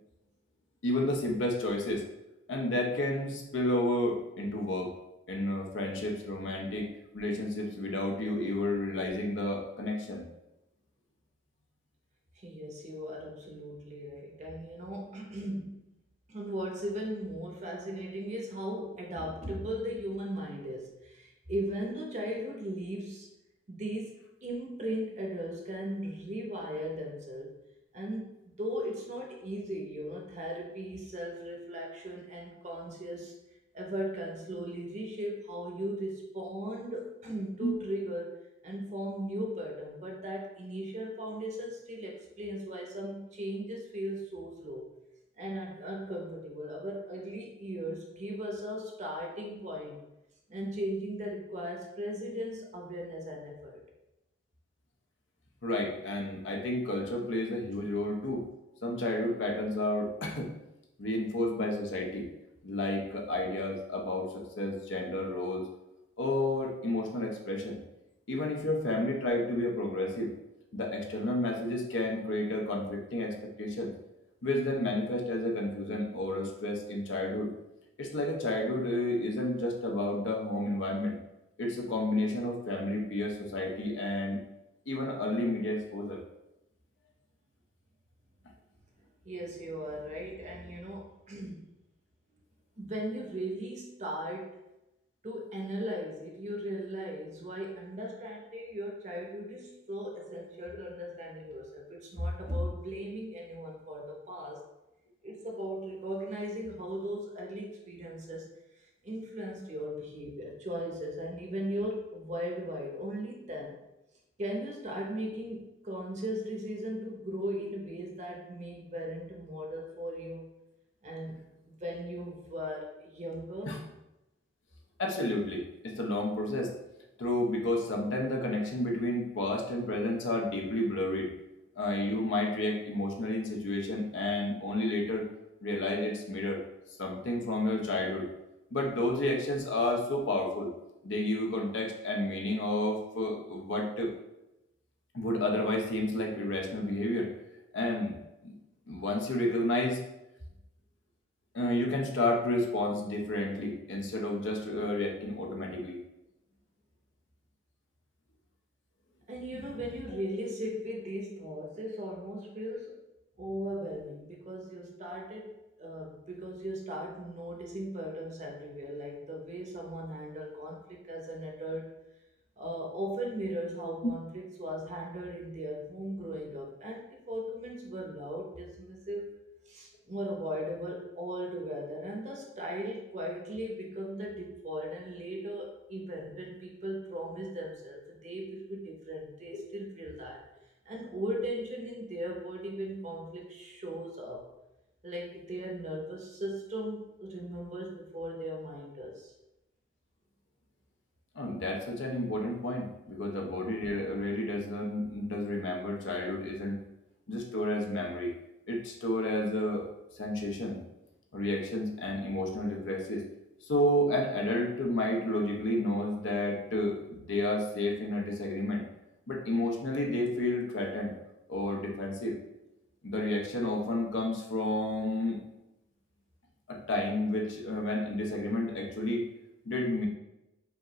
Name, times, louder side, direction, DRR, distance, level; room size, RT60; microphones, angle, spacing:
voice 1, 0.8-2.0 2.5-4.9 5.3-6.9 7.1-10.2 37.6-37.8 55.6-58.4 58.8-60.5 61.0-62.3 62.6-65.7 66.2-67.8 68.3-70.3 70.7-73.9 74.4-77.5 78.0-81.2 81.6-84.4 84.9-86.2 123.7-123.8 125.0-126.7 127.2-131.3 131.8-135.3 135.6-136.6 137.0-138.3 138.7-140.7 141.0-144.1 145.1-147.3 147.7-148.5 148.9-150.0 151.5-156.0 201.3-206.8 207.3-208.3 208.7-209.9 210.2-210.8 211.3-213.3 213.6-218.8 219.3-221.1 221.5-222.4 223.0-225.4 226.7-229.3 229.7-230.1, left 1 dB, 80° left, 0 dB, 0.7 m, -31 dB
voice 2, 12.4-15.8 16.3-23.3 23.7-27.5 27.9-33.3 33.7-38.3 38.6-44.9 45.4-50.0 50.5-53.8 57.7-57.8 89.2-91.6 92.8-94.6 95.2-104.6 105.2-108.5 109.0-113.8 114.4-120.5 121.0-121.4 121.7-123.8 159.3-163.0 163.4-171.9 172.6-179.3 179.7-190.4 190.9-194.5 195.0-199.3, equal, 40° right, 0 dB, 0.8 m, -38 dB
5.0 x 2.5 x 3.0 m, 0.92 s
head